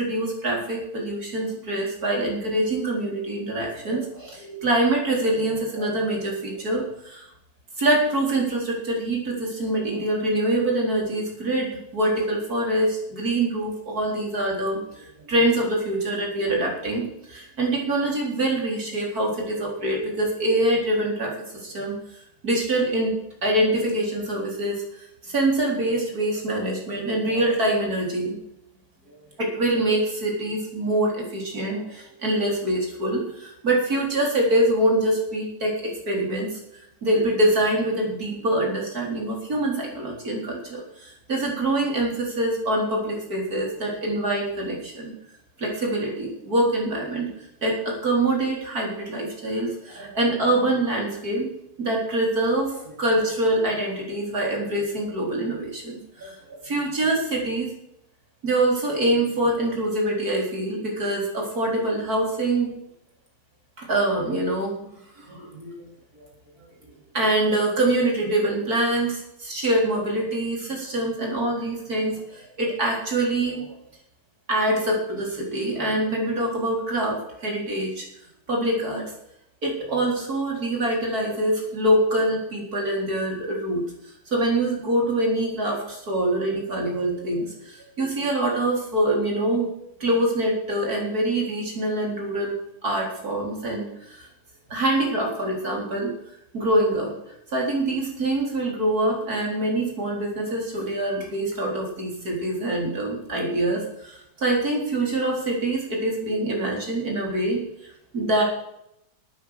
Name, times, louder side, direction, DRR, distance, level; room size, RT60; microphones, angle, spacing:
voice 1, 0.0-7.3 7.8-23.1 23.4-28.3 29.1-36.6 37.0-45.1 45.6-47.3 47.6-51.5 51.8-57.7 58.4-62.7 63.8-64.9 65.2-65.9 66.2-66.3 67.1-73.7 74.5-78.0 78.5-79.0 79.6-83.8 84.3-89.7 90.0-92.6 92.8-94.3 94.7-96.1 96.5-97.1 97.5-108.4, right 1 dB, 25° right, -1 dB, 4.2 m, -25 dB
13.0 x 9.3 x 6.5 m, 0.78 s
omnidirectional pair, 4.1 m